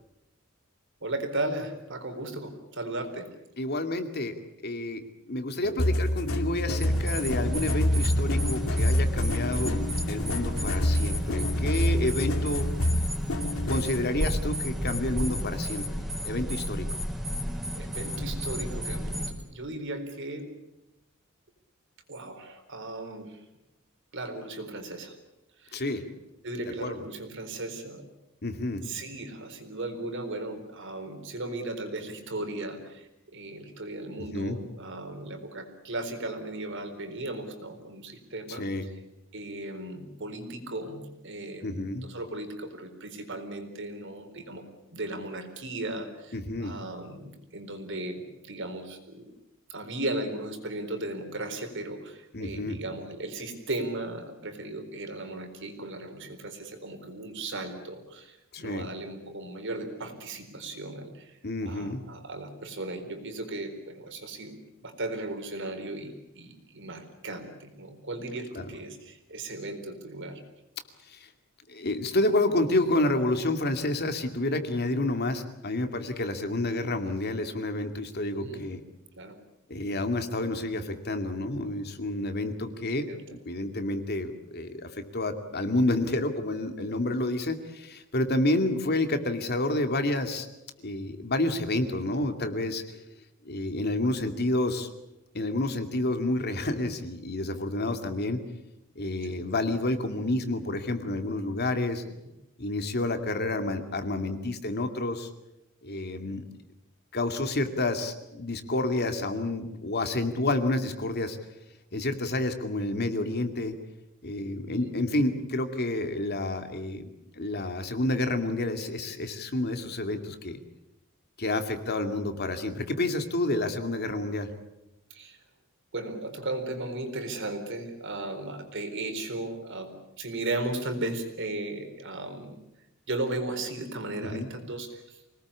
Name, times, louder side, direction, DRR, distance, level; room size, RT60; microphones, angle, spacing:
voice 1, 1.0-3.3 17.8-20.5 22.1-23.4 24.1-25.1 25.6-25.9 26.4-28.0 28.8-38.7 39.3-44.6 44.9-49.2 49.7-70.4 78.3-78.6 79.2-79.4 83.1-83.2 99.3-99.4 102.0-102.3 114.7-115.0 125.1-125.4 125.9-132.6 133.1-135.2, right 2 dB, 60° right, 6 dB, 4.1 m, -36 dB
voice 2, 3.6-4.3 4.6-5.0 5.3-9.8 10.1-12.7 13.7-16.9 25.7-26.0 26.8-27.0 28.4-28.8 34.3-34.6 38.5-38.9 41.6-42.1 46.3-46.7 52.3-52.8 58.5-58.9 61.4-62.0 68.5-68.7 71.1-71.3 71.7-78.8 79.7-83.1 83.5-90.5 90.8-93.0 93.5-94.9 95.3-98.4 99.0-102.0 102.6-105.3 105.8-106.4 107.1-111.4 111.9-113.7 114.2-117.0 117.3-120.6 121.4-124.5 134.3-134.5, left 2 dB, 50° left, 7 dB, 2.4 m, -29 dB
sound 1, 5.8-14.0, left 1 dB, 80° left, 2.6 m, -27 dB
sound 2, 6.8-19.3, equal, ahead, 4.9 m, -32 dB
26.0 x 19.5 x 8.5 m, 0.94 s
head